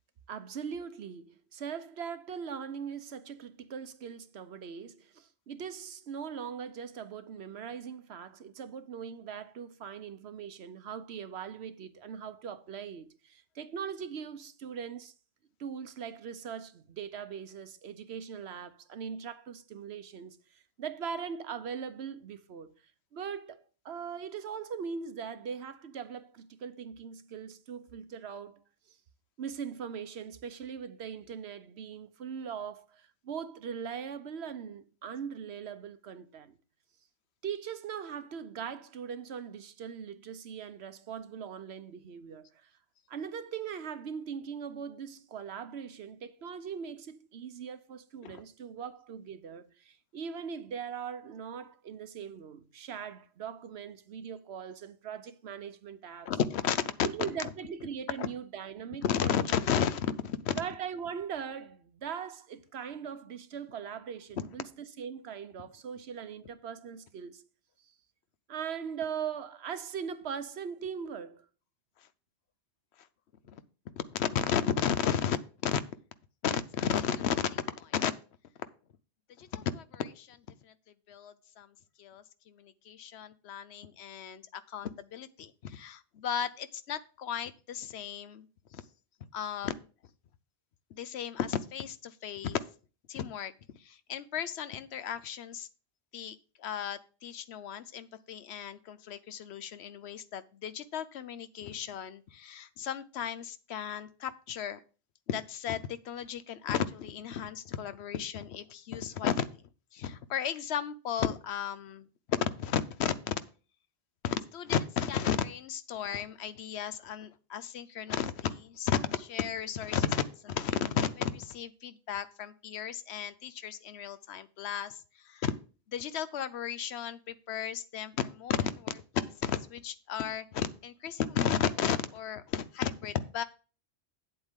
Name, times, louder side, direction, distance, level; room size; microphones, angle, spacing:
voice 1, 0.3-15.1 15.6-22.7 23.1-29.0 29.4-36.6 37.4-42.7 43.1-56.3 57.0-59.3 60.6-67.4 67.8-67.9 68.5-71.5, right 7 dB, 75° right, 1.0 m, -40 dB
voice 2, 56.2-56.8 57.2-57.3 58.2-58.3 59.0-60.6 73.5-73.6 74.1-75.4 75.6-75.8 76.4-78.1 78.6-78.7 79.4-80.4 80.6-80.7 81.1-81.7 82.0-88.5 88.7-88.8 89.3-89.9 91.0-92.6 93.1-93.5 93.8-95.7 96.1-104.8 105.3-109.6 109.9-113.3 114.2-125.0 125.2-125.5 125.9-133.4, left 8 dB, 80° left, 0.9 m, -34 dB
8.9 x 7.9 x 3.7 m
omnidirectional pair, 1.1 m